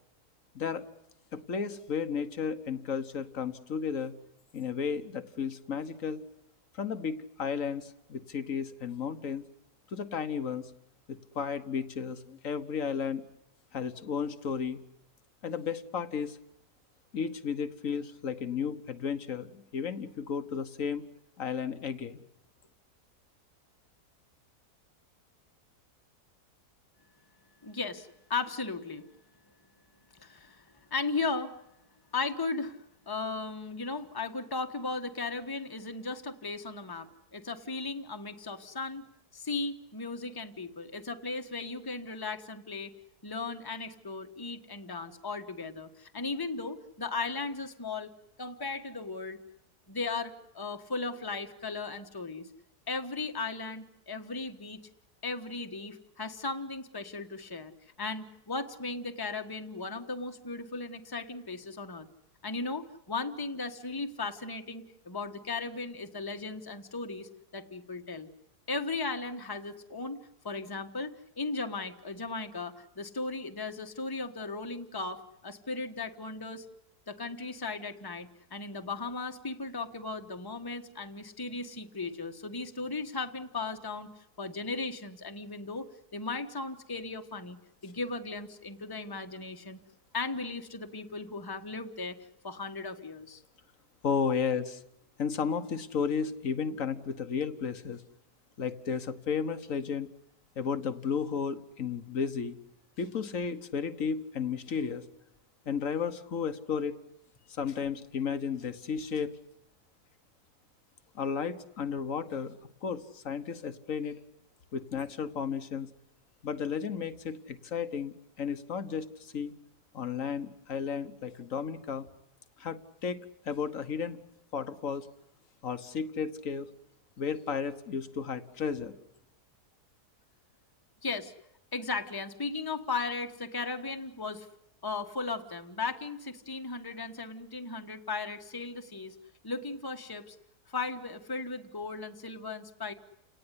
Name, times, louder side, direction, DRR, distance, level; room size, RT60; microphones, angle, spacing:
voice 1, 1.3-4.1 4.5-6.2 6.7-9.4 9.9-10.7 11.1-13.2 13.7-14.8 15.4-16.4 17.1-21.0 21.4-22.2 94.0-94.8 95.2-98.0 98.6-100.1 100.6-102.6 103.0-105.0 105.7-106.9 107.5-109.3 111.1-112.5 112.8-114.2 114.7-115.9 116.4-119.5 119.9-122.1 122.6-123.2 123.4-124.2 124.5-125.1 125.6-126.7 127.2-128.9, left 6 dB, 55° left, 11 dB, 1.5 m, -33 dB
voice 2, 27.6-29.0 30.1-31.6 32.1-39.0 39.3-42.9 43.2-48.1 48.4-49.4 49.9-52.5 52.9-54.8 55.2-57.7 58.0-62.1 62.4-68.3 68.7-76.6 77.1-84.1 84.4-87.6 87.8-89.8 90.1-92.2 92.4-93.4 131.0-131.3 131.7-134.5 134.8-139.1 139.4-140.4 140.7-142.9, left 3 dB, 15° left, 6 dB, 1.3 m, -36 dB
30.0 x 18.5 x 9.9 m, 0.86 s
omnidirectional pair, 1.7 m